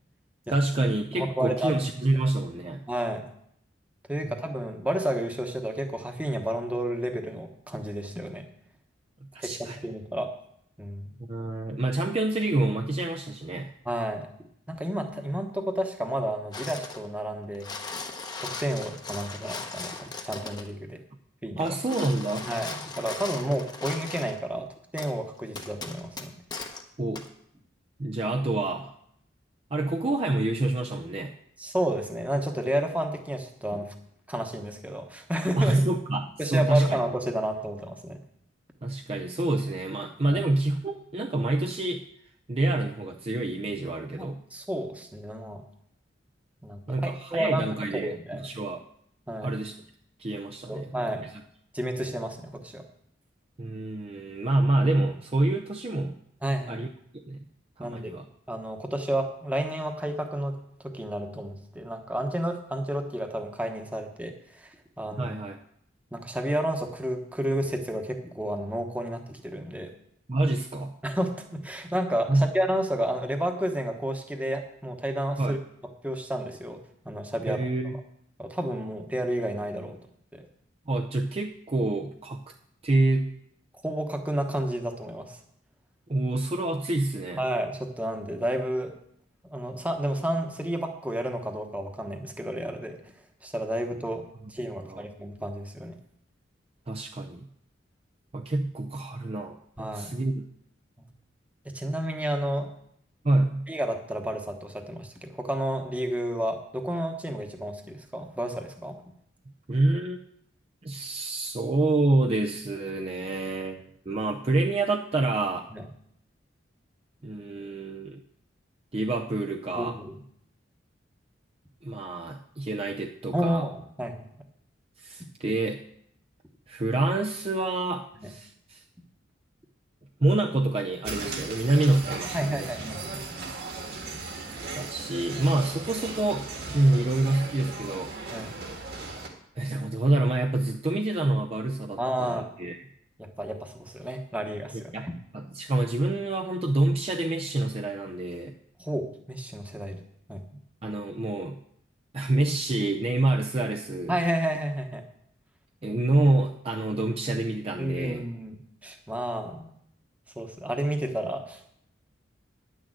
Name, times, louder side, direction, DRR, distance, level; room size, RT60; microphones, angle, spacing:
voice 1, 0.5-2.8 4.2-4.3 9.4-9.8 11.2-13.7 21.6-22.5 27.0-27.2 28.0-28.9 29.7-31.3 35.6-37.0 38.8-42.0 42.5-44.4 46.9-48.8 49.4-49.7 50.2-51.0 53.6-56.1 56.7-56.9 57.1-57.5 57.8-58.3 65.2-65.6 70.3-70.9 72.3-72.5 75.4-75.6 77.5-78.0 80.9-82.5 82.8-83.3 86.1-87.4 94.9-95.0 96.9-97.5 98.3-100.4 103.2-103.6 109.7-110.2 110.8-115.7 117.2-118.2 118.9-120.0 121.8-123.6 125.0-125.8 126.7-128.8 130.2-132.7 134.7-138.1 139.6-142.8 144.9-145.1 145.3-148.5 150.8-151.6 152.1-154.2 155.8-158.2, right 2 dB, 30° right, 2 dB, 0.5 m, -27 dB
voice 2, 1.2-1.7 2.9-3.2 4.1-8.4 9.4-10.3 10.8-11.1 13.8-14.3 14.7-17.7 18.4-21.0 21.4-21.7 22.4-24.7 24.9-26.4 31.6-33.9 34.3-35.9 36.4-38.2 40.3-40.4 44.2-45.6 46.6-48.5 49.3-49.5 50.7-51.3 51.7-52.8 56.4-56.8 57.8-58.1 58.5-60.5 60.8-65.3 66.1-69.9 71.0-75.6 76.0-77.6 78.4-80.0 80.4-80.5 83.8-85.4 87.4-89.0 89.5-93.0 93.4-94.2 94.5-96.0 99.8-100.1 101.0-101.1 101.7-102.7 103.7-109.0 115.7-115.8 119.7-120.1 123.3-124.3 128.2-128.3 132.3-133.4 138.3-138.5 142.0-142.5 143.2-145.1 148.8-150.0 150.3-150.4 154.1-155.0 157.8-158.5 158.8-159.7 160.4-161.6, right 1 dB, 10° right, 4 dB, 1.1 m, -31 dB
sound 1, 16.5-17.1 17.4-20.7 21.6-24.4 25.0-25.1 25.5-26.8 27.2-27.3, left 3 dB, 20° left, 0.9 m, -38 dB
sound 2, 131.0-139.3, right 3 dB, 55° right, 1.9 m, -37 dB
10.0 x 6.4 x 7.6 m, 0.71 s
head